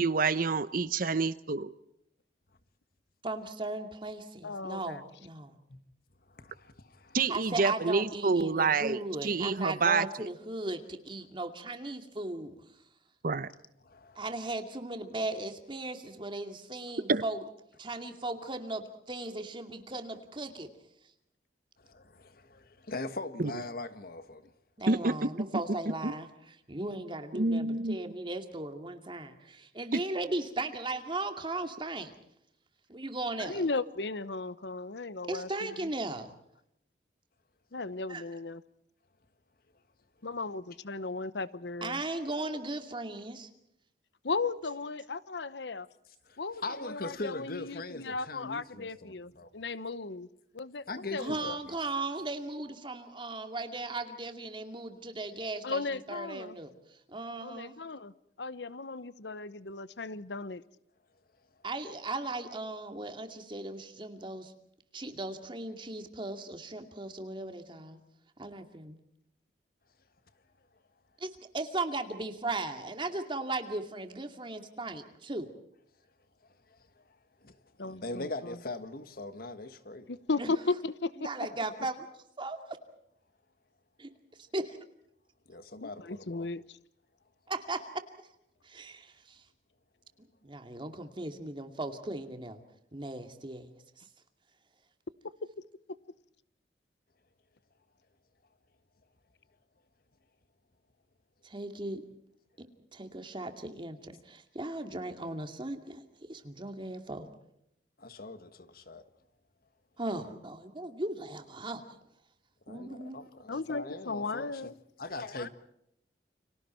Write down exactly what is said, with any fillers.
you why you don't eat Chinese food? From certain places. Oh, no, okay. no. She I eat Japanese food, like she eat her body. To the hood to eat no Chinese food. Right. I done had too many bad experiences where they seen folk, Chinese folk cutting up things they shouldn't be cutting up cooking. That folk be lying like a motherfucker. They ain't lying. Them folks ain't lying. You ain't gotta do nothing but tell me that story one time. And then they be stinking like Hong Kong stink. Where you going there? I ain't never been in Hong Kong. I ain't gonna It's stinking there. I have never been in there. My mom was a China one type of girl. I ain't going to Good Friends. What was the one? I thought hell. What was I would consider Good Friends a Chinese and they moved. Was it? I guess Hong Kong. They moved from uh, right there, Arkadelphia, and they moved to their gas station, Third Avenue. Uh, on that corner. Oh yeah, my mom used to go there and get the little Chinese donuts. I I like um what Auntie said them, them those che- those cream cheese puffs or shrimp puffs or whatever they call. I like them. It's, it's some got to be fried, and I just don't like Good Friends. Good Friends stink too. Man, they got that Fabuloso now. They straight. Now they got Fabuloso. Yeah, somebody put them on. Y'all ain't gonna convince me them folks cleaning them nasty asses. Take it, take a shot to enter. Y'all drank on a Sunday. He's some drunk ass folk. I sure just took a shot. Oh no, you you laugh out. I'm drinking some wine. I gotta take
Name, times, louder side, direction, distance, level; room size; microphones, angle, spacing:
voice 1, 0.0-1.7 7.1-10.3 13.2-13.5 17.1-17.2 23.4-23.5 24.9-25.3 26.0-26.1 27.3-28.1 29.9-30.0, right 4 dB, 55° right, 0.8 m, -28 dB
voice 2, 3.2-5.6 7.3-12.5 14.2-17.4 17.8-20.7 24.8-32.1 32.9-33.6 35.3-36.3 38.1-38.2 41.8-43.5 51.2-55.8 56.1-56.7 57.1-57.7 61.6-64.5 64.9-68.0 68.4-69.0 71.2-75.5 80.4-80.5 81.2-82.1 82.4-82.6 84.0-84.1 84.5-84.8 87.5-87.9 88.6-89.4 90.4-92.6 92.9-94.0 101.4-102.0 102.6-102.7 102.9-106.0 106.3-107.3 110.0-111.8 112.7-113.2, right 2 dB, 30° right, 2.4 m, -37 dB
voice 3, 4.4-5.0 33.4-35.9 37.7-38.6 40.2-42.0 44.2-45.9 46.4-50.3 50.5-51.6 55.6-56.6 57.4-58.1 58.4-60.6 77.8-78.6 80.1-81.5 85.8-86.8 95.2-96.0 113.5-114.7, left 3 dB, 80° left, 1.0 m, -36 dB
voice 4, 6.3-7.2 13.8-14.3 21.8-24.5 46.3-49.5 50.9-51.5 76.7-77.0 77.4-77.6 77.8-80.1 85.5-86.5 108.0-109.0 112.7-114.7 115.0-115.5, left 2 dB, 55° left, 1.6 m, -41 dB
29.5 x 25.5 x 4.5 m
head